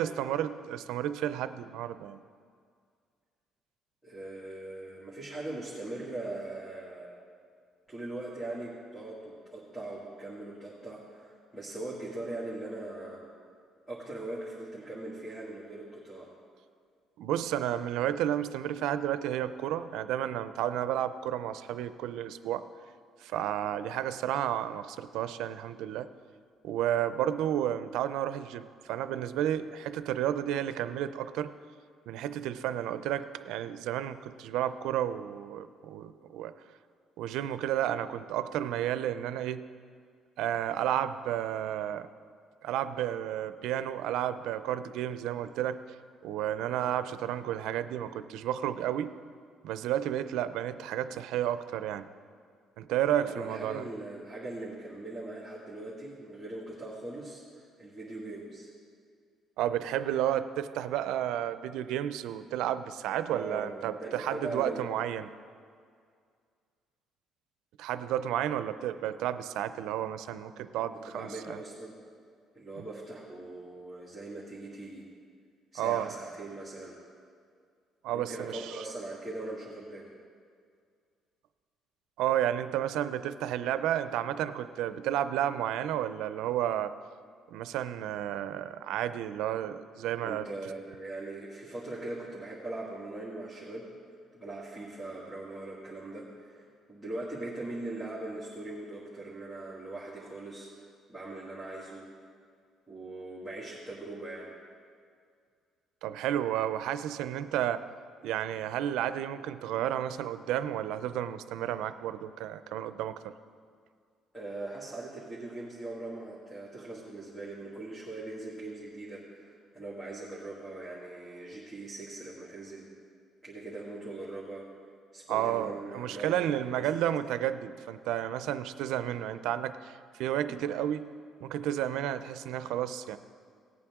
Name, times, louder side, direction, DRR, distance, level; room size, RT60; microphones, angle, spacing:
voice 1, 0.0-2.2 17.2-22.6 23.2-26.1 26.6-31.5 32.1-36.5 37.2-39.6 40.4-42.1 42.6-45.8 46.2-49.1 49.6-52.1 52.8-53.9 59.6-65.3 67.8-71.6 75.8-76.1 78.0-78.8 82.2-86.9 87.5-90.5 106.0-107.8 108.2-113.3 125.3-131.1 131.4-133.2, right 11 dB, 85° right, 12 dB, 0.5 m, -32 dB
voice 2, 4.0-7.2 7.9-13.2 13.9-16.3 53.2-58.7 63.3-64.9 71.0-71.9 72.5-75.1 75.7-77.0 78.1-80.1 90.2-93.9 94.3-100.7 101.1-102.1 102.9-104.5 114.3-122.9 123.4-124.6 125.1-127.0 130.5-130.6, right 2 dB, 5° left, -7 dB, 2.2 m, -41 dB
18.0 x 8.7 x 3.6 m, 2.1 s
cardioid pair, 125°, 0 cm